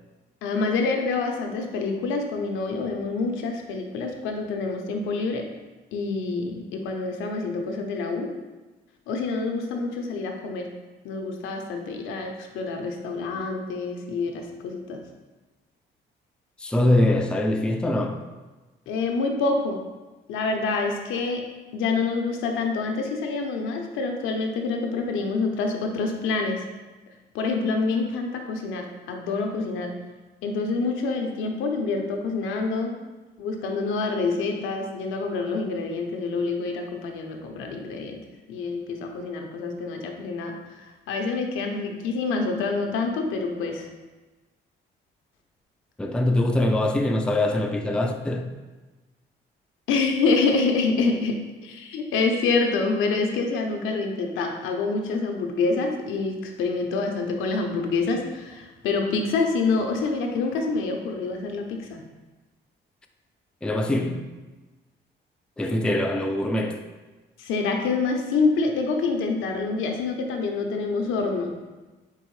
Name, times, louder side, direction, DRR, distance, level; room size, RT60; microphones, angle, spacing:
voice 1, 0.4-5.4 5.9-8.3 9.1-10.7 11.0-15.0 18.9-19.8 20.3-21.4 21.7-26.7 27.3-29.9 30.4-32.9 33.4-38.2 38.5-43.9 49.9-51.4 51.6-62.0 67.4-71.5, left 4 dB, 90° left, 3 dB, 0.6 m, -27 dB
voice 2, 16.6-18.2 46.0-48.5 63.6-64.2 65.6-66.8, left 1 dB, 5° left, 4 dB, 0.3 m, -23 dB
4.5 x 3.5 x 3.1 m, 1.2 s
cardioid pair, 90°, 20 cm